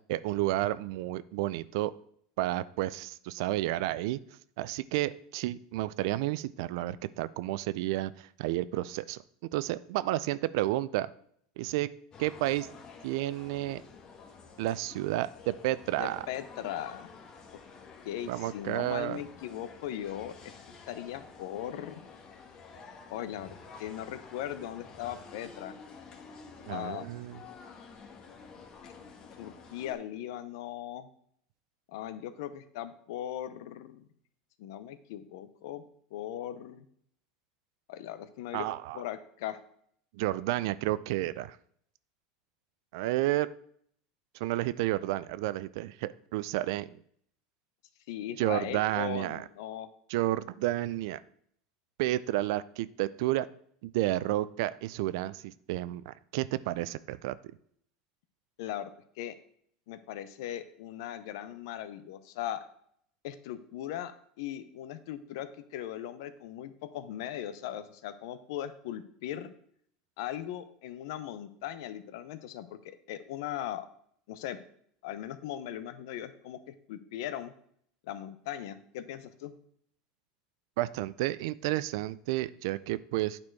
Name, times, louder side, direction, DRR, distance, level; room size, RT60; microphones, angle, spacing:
voice 1, 0.1-1.9 2.4-4.2 4.6-9.2 9.5-11.1 11.6-11.9 12.2-12.7 13.0-13.8 14.6-16.2 18.3-19.2 26.7-27.4 38.5-39.0 40.1-41.6 42.9-43.5 44.3-46.9 48.4-49.4 50.1-51.2 52.0-53.5 53.8-57.4 80.8-83.4, right 16 dB, 70° right, 18 dB, 0.4 m, -31 dB
sound 1, 12.1-30.0, left 5 dB, 30° left, 1.2 m, -50 dB
voice 2, 16.0-17.1 18.0-22.0 23.1-25.7 26.7-27.1 28.8-28.9 29.4-31.1 31.9-34.0 34.6-35.8 36.1-36.9 37.9-38.7 38.9-39.6 48.1-49.9 58.6-58.9 59.2-59.3 59.9-62.6 63.2-69.5 70.2-72.8 73.1-73.9 74.3-74.6 75.0-77.5 78.0-79.5, left 11 dB, 75° left, 12 dB, 0.7 m, -39 dB
8.7 x 4.3 x 4.6 m, 0.64 s
supercardioid pair, 120°, 2 cm